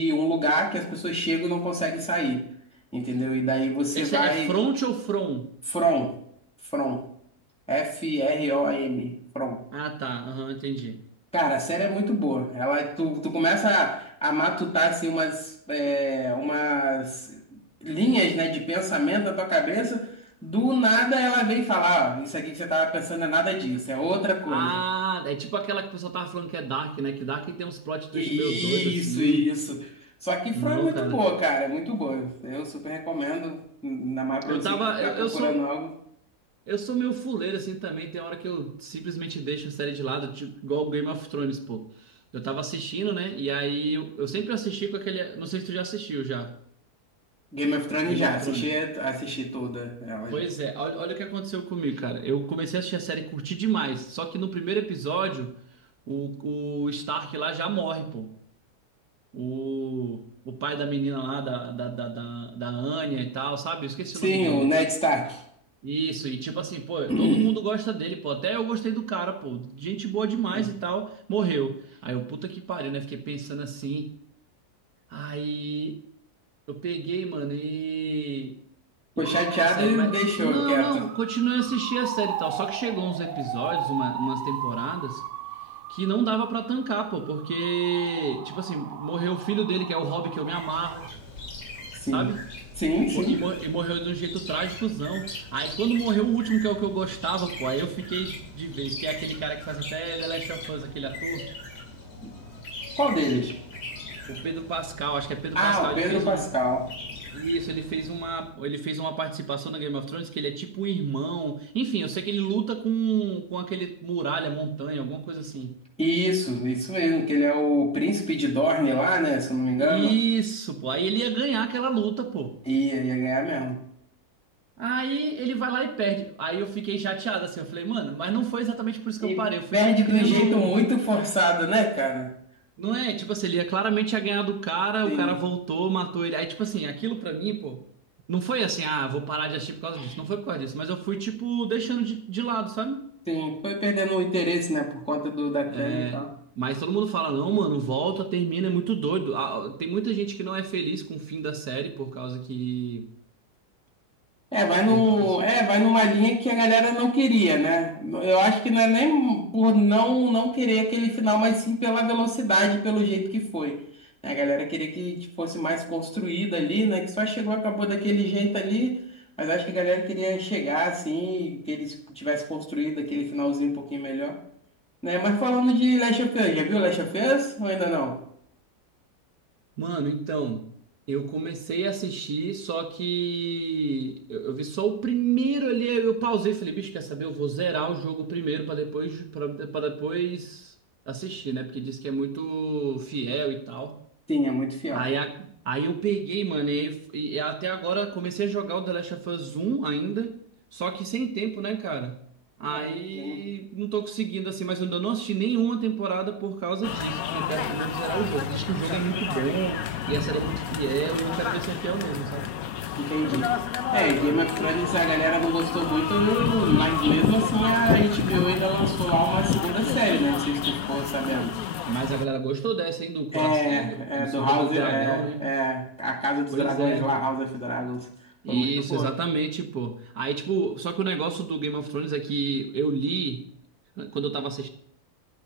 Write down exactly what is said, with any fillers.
de um lugar que as pessoas chegam e não conseguem sair, entendeu? E daí você Esse vai... é front ou from? From, from. F R O M, from. Ah, tá, aham, uhum, entendi. Cara, a série é muito boa. Ela, tu, tu começa a, a matutar assim, umas, é, umas linhas, né, de pensamento na tua cabeça. Do nada ela vem falar, ó, isso aqui que você tava pensando é nada disso, é outra coisa. Ah, é tipo aquela que o pessoal tava falando que é Dark, né? Que Dark tem uns plot twists meio doidos. Isso, assim. Isso. Só que foi muito cara. boa, cara, é muito boa. Eu super recomendo, na maior eu tava, eu, eu sou algo. Eu sou meio fuleiro assim também, tem hora que eu simplesmente deixo a série de lado, tipo, igual Game of Thrones, pô. Eu tava assistindo, né? E aí eu, eu sempre assisti com aquele, não sei se tu já assistiu já. Game of Thrones já, assisti, assisti toda. Ela pois já. é, olha, olha o que aconteceu comigo, cara. Eu comecei a assistir a série e curti demais. Só que no primeiro episódio, o, o Stark lá já morre, pô. O, o pai da menina lá, da, da, da, da, da Anya e tal, sabe? Eu esqueci o nome dele. Sim, o Ned Stark. Isso, e tipo assim, pô, todo mundo gosta dele, pô. Até eu gostei do cara, pô. Gente boa demais e tal. Morreu. Aí eu, puta que pariu, né? Fiquei pensando assim. Aí... Eu peguei, mano, e... Ficou chateado e mas... deixou não, quieto. Não, continuei a assistir a série e tal. Só que chegou uns episódios, uma, umas temporadas, que não dava pra tancar, pô. Porque, tipo assim, morreu o filho dele, que é o Robb, que eu me amarro. Sim. Sabe? Sim, sim. E, mor- e morreu de um jeito trágicozão. Aí quando morreu o último, que é o que eu gostava, pô, aí eu fiquei de vez. Que é aquele cara que faz até The Last of Us, aquele ator. Qual deles? O Pedro Pascal, acho que é Pedro ah, Pascal. Ah, o Pedro ele Pascal. Um... Isso, ele fez, uma, ele fez uma participação na Game of Thrones que ele é tipo um irmão. Enfim, eu sei que ele luta com, com aquele muralha, montanha, alguma coisa assim. Isso, isso mesmo, que ele é o príncipe de Dorne lá, né, se eu não me engano. Isso, pô, aí ele ia ganhar aquela luta, pô. Ia, ele ia ganhar mesmo. Aí ele vai lá e perde. Aí eu fiquei chateado assim, eu falei, mano, mas não foi exatamente por isso que eu parei. Eu perde de um jeito muito forçado, né, cara? Não é, tipo assim, ele ia claramente ia ganhar do cara, Sim. o cara voltou, matou ele. Aí, tipo assim, aquilo pra mim, pô, não foi assim, ah, vou parar de assistir por causa disso. Não foi por causa disso, mas eu fui, tipo, deixando de, de lado, sabe? Sim, foi perdendo o interesse, né, por conta do, da queda é, e tal. Mas todo mundo fala, não, mano, volta, termina, é muito doido. Ah, tem muita gente que não é feliz com o fim da série por causa que... É, vai, no, é, vai numa linha que a galera não queria, né? Eu acho que não é nem por não, não querer aquele final, mas sim pela velocidade, pelo jeito que foi. A galera queria que fosse mais construída ali, né? Que só chegou, acabou daquele jeito ali, mas acho que a galera queria chegar assim, que eles tivessem construído aquele finalzinho um pouquinho melhor. Né? Mas falando de Last of Us, já viu Last of Us ou ainda não? Mano, então... Eu comecei a assistir, só que eu, eu vi só o primeiro ali, eu pausei e falei, bicho, quer saber? Eu vou zerar o jogo primeiro pra depois, pra, pra depois assistir, né? Porque diz que é muito fiel e tal. Sim, é muito fiel. Aí, a, aí eu peguei, mano, e, e até agora comecei a jogar o The Last of Us um ainda, só que sem tempo, né, cara? Aí não tô conseguindo assim, mas eu ainda não assisti nenhuma temporada por causa disso. Eu quero primeiro zerar o jogo. Acho que o jogo é muito bom e a série é muito fiel e eu quero ver se é fiel mesmo, sabe? Entendi. É, Game of Thrones a galera não gostou muito, mas mesmo assim a H B O ainda lançou lá uma segunda série, né? Não sei se tu ficou sabendo. Mas a galera gostou dessa, hein? Do clássico. É, é do House, é, é, a Casa dos Dragões lá, House of Dragons. Isso, exatamente, pô. Aí, tipo, só que o negócio do Game of Thrones é que eu li, quando eu tava assistindo,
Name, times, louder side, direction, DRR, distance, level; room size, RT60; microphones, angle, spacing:
voice 1, 0.0-2.4 2.9-4.5 5.7-6.2 6.7-7.0 7.7-9.6 11.3-20.2 20.4-24.8 28.1-29.9 30.2-35.9 47.5-50.4 64.2-65.4 67.1-67.5 70.5-70.7 79.2-80.9 92.0-92.3 92.8-93.4 103.0-103.6 105.5-106.9 116.0-120.1 122.7-123.8 129.2-129.4 129.7-132.3 135.1-135.4 139.9-140.2 143.3-146.3 154.5-163.8 164.2-169.1 169.4-174.4 175.0-178.2 194.3-195.0 202.6-202.8 203.1-203.4 213.0-213.5 213.9-221.5 223.3-228.1 228.5-229.1, equal, 5° left, -1 dB, 2.0 m, -25 dB
voice 2, 3.9-5.5 9.7-11.0 24.5-29.5 30.5-31.2 34.5-35.6 36.7-46.5 48.0-48.7 50.3-55.6 56.1-58.3 59.3-64.7 65.8-74.1 75.1-76.0 76.7-78.6 79.3-80.1 80.4-85.2 85.9-91.1 92.1-92.4 93.1-101.5 104.3-106.5 107.3-115.8 119.8-122.6 124.8-130.7 132.8-137.8 138.3-143.1 145.7-146.3 146.6-153.1 154.9-155.4 179.8-180.7 181.1-190.7 191.1-194.0 194.9-200.3 200.7-202.2 202.6-212.5 221.8-225.5 226.5-227.1 228.4-233.5 234.0-234.7, right 6 dB, 65° right, 6 dB, 1.5 m, -29 dB
sound 1, 79.2-91.1, right 12 dB, 90° right, 1.2 m, -35 dB
magpie shrike, 90.5-108.5, left 2 dB, 90° left, 3.3 m, -40 dB
sound 2, 206.8-222.2, left 10 dB, 65° left, 1.0 m, -28 dB
12.0 x 8.5 x 5.4 m, 0.65 s
omnidirectional pair, 1.8 m